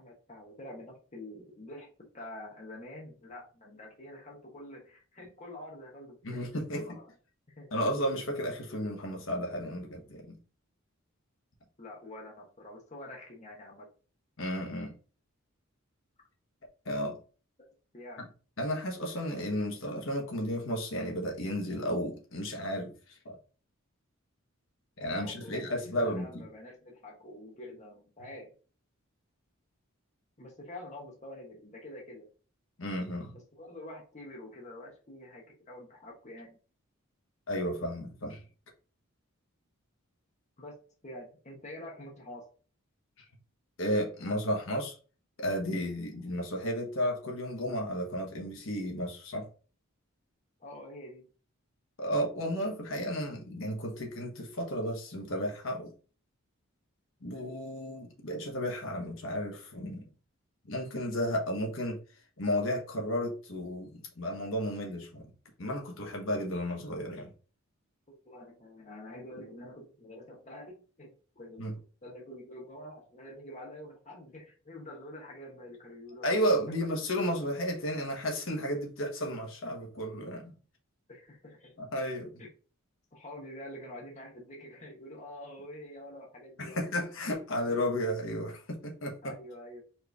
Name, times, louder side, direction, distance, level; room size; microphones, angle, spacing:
voice 1, 0.0-7.1 7.5-7.7 11.8-13.9 17.6-17.7 17.9-18.3 25.2-28.5 30.4-32.3 33.3-36.6 40.6-40.8 41.0-42.5 50.6-51.3 68.1-76.3 76.7-76.8 81.1-81.7 82.4-82.5 83.1-86.8 89.2-89.8, left 1 dB, 35° left, 1.1 m, -47 dB
voice 2, 6.2-7.0 7.7-10.4 14.4-14.9 16.8-17.2 18.2-18.3 18.6-22.9 23.2-23.4 25.0-26.4 32.8-33.4 37.5-38.4 43.8-44.9 45.4-49.5 52.0-55.9 57.2-60.0 60.7-62.0 62.4-65.3 65.6-67.3 71.6-71.7 76.2-80.5 81.8-82.3 86.6-89.4, equal, 70° left, 1.2 m, -33 dB
4.5 x 3.2 x 3.4 m
head